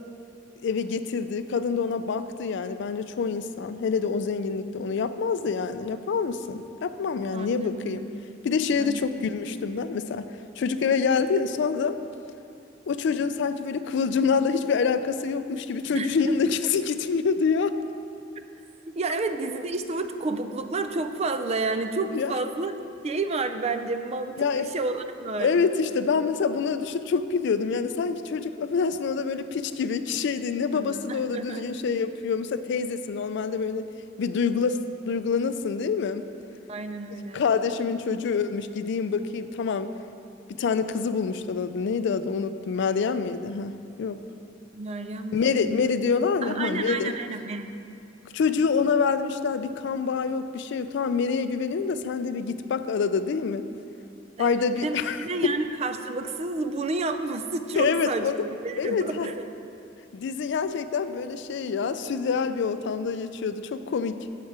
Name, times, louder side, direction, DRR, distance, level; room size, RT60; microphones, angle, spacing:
voice 1, 0.6-8.1 8.4-10.3 10.6-12.0 12.9-17.7 22.1-22.4 24.4-24.7 25.4-33.8 34.2-34.8 35.0-36.3 37.3-39.9 40.5-44.2 45.3-47.1 48.3-53.7 54.4-55.5 57.8-58.4 58.8-59.3 60.1-64.3, left 5 dB, 65° left, 11 dB, 0.4 m, -26 dB
voice 2, 7.3-8.1 8.8-9.0 15.9-16.4 19.0-22.8 23.0-25.5 30.7-31.7 36.7-37.5 44.7-45.8 46.4-47.7 54.4-59.5, right 3 dB, 35° right, 9 dB, 0.4 m, -30 dB
7.6 x 7.2 x 4.8 m, 2.6 s
head